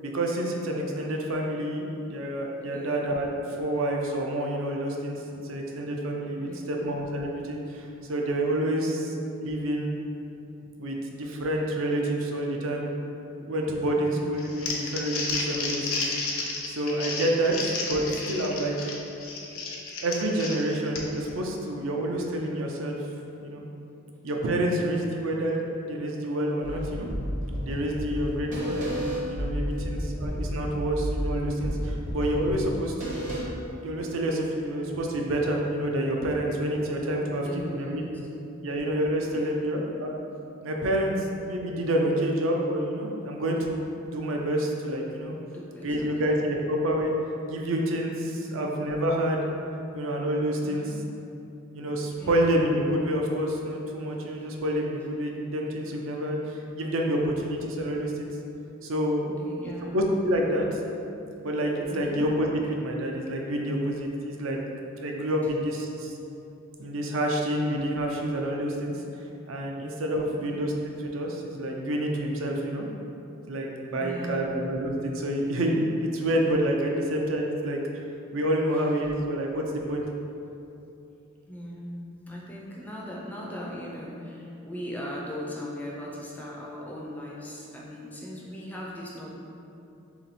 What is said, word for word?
because since it's an extended family, their their dad had four wives or more, you know, all those things. It's an extended family with stepmoms and everything. So they were always living with different relatives all the time. Went to boarding school with different relatives and all those things. So I get that, but still, I'm like, every generation you're supposed to. You're always telling yourself, you know, your parents raised you whether they raised you well or not. You know, they raised you. You're grateful, and you know maybe things uh, it's not worse. You know all those things, but you're always supposed to. You always tell yourself you're supposed to be better. You know than your parents when it's your time to have kids. They meet. Yeah, you know you always tell them, you know, uh, my parents maybe did an okay job, but you know I'm going to do my best to like you know raise you guys in a proper way, give you things I've never had, you know, and all those things. You know, spoil them in a good way, of course, not too much. You know, just spoil them in a good way, give them things you've never had, give them the opportunities and all those things. So it's Yeah. supposed to be like that, but like it's like the opposite with my dad. It's like doing the opposite. It's like I grew up in this in this harsh thing, we didn't have shoes and all those things. And instead of doing those things with us, it's like doing it to himself, you know. It's like buying cars and all those things. So it's weird, but like at the same time, it's like we all know how it is. But like, what's the point? Yeah, I think now that now that you know we are adults and we are about to start our own lives. I mean, since we have this not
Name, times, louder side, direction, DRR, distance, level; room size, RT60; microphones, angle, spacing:
voice 1, 0.0-5.2 5.4-9.1 9.4-9.9 10.8-12.9 13.4-16.1 16.7-18.8 20.0-23.0 23.4-23.6 24.2-27.1 27.6-33.5 33.8-37.4 37.7-38.2 38.6-40.2 40.6-45.3 45.8-47.1 47.5-49.5 49.9-50.8 51.7-58.3 58.8-59.3 59.9-60.7 61.4-64.6 65.0-66.1 66.8-68.9 69.5-72.9 73.5-77.8 78.3-80.0, right 1 dB, 70° right, 0 dB, 0.5 m, -28 dB
voice 2, 2.7-3.2 6.4-6.9 10.6-10.7 13.9-14.4 28.4-28.8 37.2-38.2 39.3-39.8 45.3-46.6 48.4-48.7 50.6-51.0 52.2-52.5 59.3-60.0 61.9-62.3 70.3-70.6 73.9-74.6 81.5-89.3, equal, 10° left, -4 dB, 0.4 m, -40 dB
Crumpling crinkling, 14.4-21.3, left 3 dB, 90° left, 0.6 m, -32 dB
sound 1, 26.6-33.4, equal, 40° right, 0.8 m, -31 dB
3.3 x 2.9 x 4.1 m, 2.8 s
head